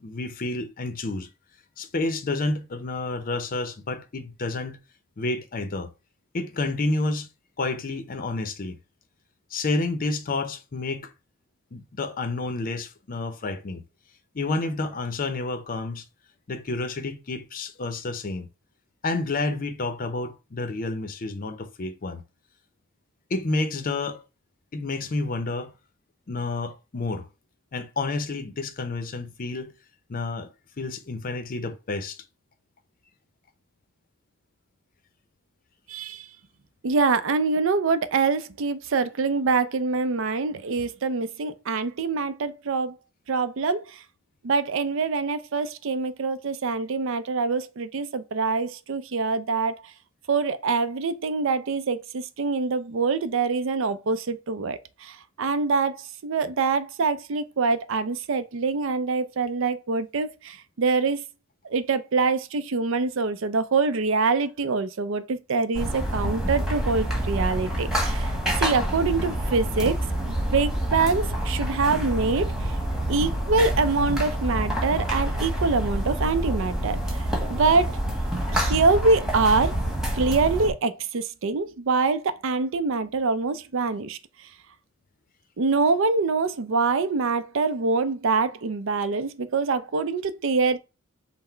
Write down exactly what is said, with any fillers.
we feel and choose. Space doesn't uh, rush us, but it doesn't wait either. It continues quietly and honestly. Sharing these thoughts make the unknown less uh, frightening. Even if the answer never comes, the curiosity keeps us the same. I'm glad we talked about the real mysteries, not the fake one. It makes the it makes me wonder uh, more. And honestly, this conversation feel uh, feels infinitely the best. Yeah, and you know what else keeps circling back in my mind is the missing antimatter prob problem. But anyway, when I first came across this antimatter, I was pretty surprised to hear that for everything that is existing in the world, there is an opposite to it. And that's that's actually quite unsettling. And I felt like, what if there is it applies to humans also, the whole reality also? What if there is a counter to whole reality? See, according to physics, big bangs should have made equal amount of matter and equal amount of antimatter, but here we are, clearly existing while the antimatter almost vanished. No one knows why matter won that imbalance, because according to the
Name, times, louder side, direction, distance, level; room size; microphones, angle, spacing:
voice 1, 0.0-1.3 1.8-4.8 5.2-5.9 6.3-7.3 7.6-8.8 9.5-11.1 11.7-13.8 14.3-16.1 16.5-18.5 19.0-22.2 23.3-24.2 24.7-25.7 26.3-27.3 27.7-29.7 30.1-30.5 30.8-32.2, left 3 dB, 45° left, 0.6 m, -29 dB
voice 2, 35.9-36.3 36.8-43.0 43.3-44.0 44.4-49.8 50.3-61.2 61.6-70.0 70.3-72.7 73.1-78.0 78.5-79.8 80.1-84.2 85.6-90.8, right 4 dB, 65° right, 0.5 m, -25 dB
sound 1, 65.7-80.7, right 1 dB, ahead, 1.4 m, -27 dB
5.7 x 2.1 x 4.4 m
head